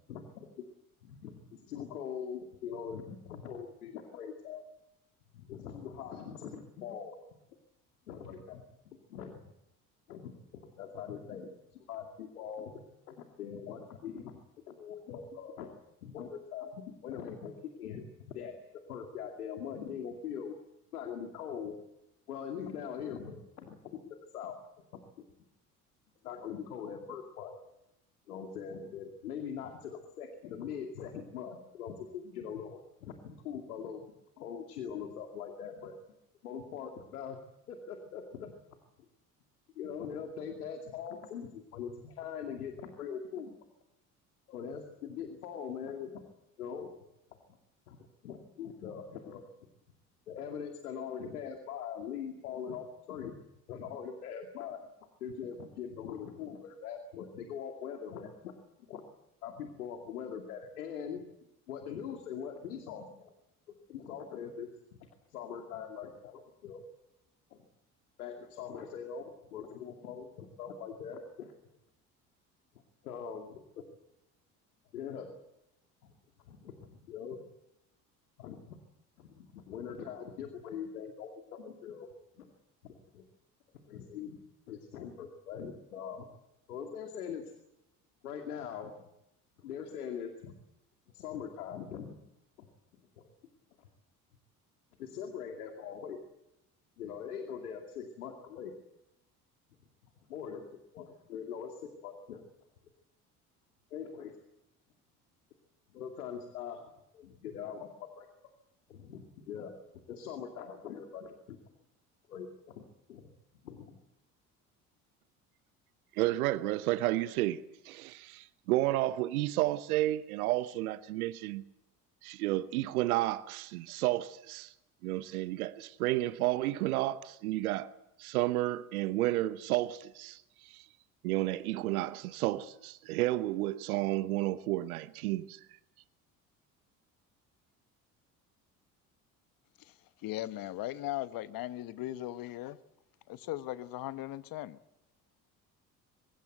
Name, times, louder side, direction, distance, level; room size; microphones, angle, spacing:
voice 1, 0.1-0.6 1.0-4.7 5.3-7.2 8.1-9.4 10.1-12.8 13.1-18.5 18.9-20.6 20.9-21.8 22.3-24.6 26.2-27.5 28.3-34.1 34.4-35.9 36.4-37.4 37.7-38.5 39.8-43.6 44.5-46.2 46.6-46.9 47.9-48.0 48.2-49.4 50.3-53.4 53.7-54.8 55.2-58.5 58.9-59.0 59.4-61.2 61.7-63.3 63.9-66.8 67.5-67.6 68.2-71.5 73.0-73.8 74.9-75.3 76.0-76.1 76.4-77.4 78.4-78.8 79.2-82.1 82.4-82.5 82.8-83.2 83.9-84.4 84.7-86.3 86.7-87.5 88.2-88.9 89.6-90.5 91.1-92.2 92.6-92.7 93.8-93.9 95.0-96.2 97.0-98.7 100.3-100.7 100.9-102.4 103.9-104.4 105.9-106.8 107.1-108.3 108.9-109.7 110.1-111.6 112.3-113.3 113.6-114.0, left 7 dB, 75° left, 2.5 m, -42 dB
voice 2, 116.2-117.6 117.8-121.6 122.2-124.7 125.0-127.9 128.2-130.8 131.2-135.6, right 16 dB, 70° right, 1.0 m, -31 dB
voice 3, 140.2-142.8 143.3-144.8, left 15 dB, 50° left, 1.2 m, -38 dB
23.5 x 22.5 x 8.0 m
figure-of-eight pair, 60°, 45 cm